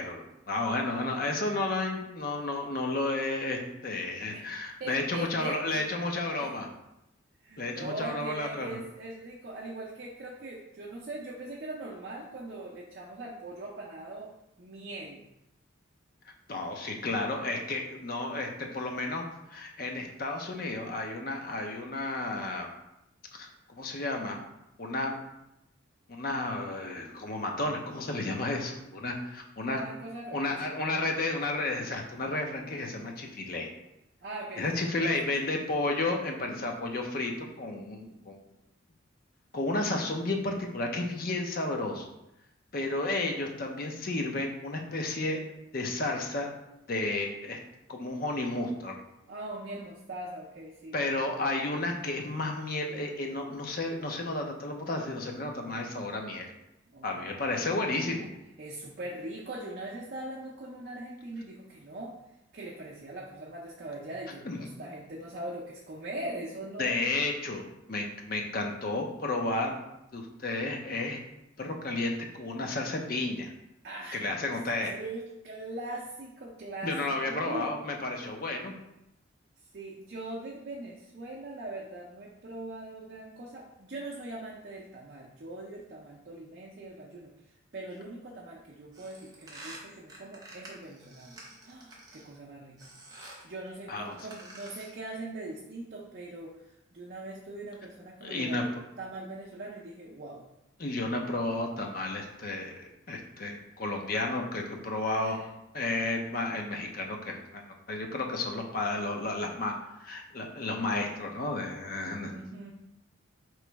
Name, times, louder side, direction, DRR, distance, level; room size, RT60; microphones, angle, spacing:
voice 1, 0.0-6.7 7.6-8.8 16.5-19.2 19.5-22.7 23.3-24.4 24.8-25.2 26.1-29.8 30.3-33.7 34.6-38.4 39.5-42.1 42.7-45.4 45.7-46.5 46.9-47.6 47.9-49.0 50.9-56.5 57.0-58.3 64.4-64.7 66.8-69.8 70.1-71.2 71.6-73.5 74.1-74.9 76.8-78.7 93.9-94.2 98.2-98.6 100.8-105.4 105.7-109.7 110.0-112.3, left 2 dB, 45° left, 2 dB, 0.6 m, -32 dB
voice 2, 4.8-5.8 7.4-14.3 14.6-15.2 29.6-30.8 34.2-35.3 49.3-51.0 56.9-57.5 58.6-62.1 62.5-67.0 73.8-76.9 77.3-77.7 79.7-87.3 87.7-92.9 93.4-100.4 105.2-105.4 112.2-112.7, right 2 dB, 50° right, -3 dB, 0.5 m, -41 dB
sound 1, 88.9-92.4 92.8-93.5 94.0-95.0, right 1 dB, 20° right, 0.8 m, -49 dB
3.1 x 3.0 x 4.5 m, 0.88 s
head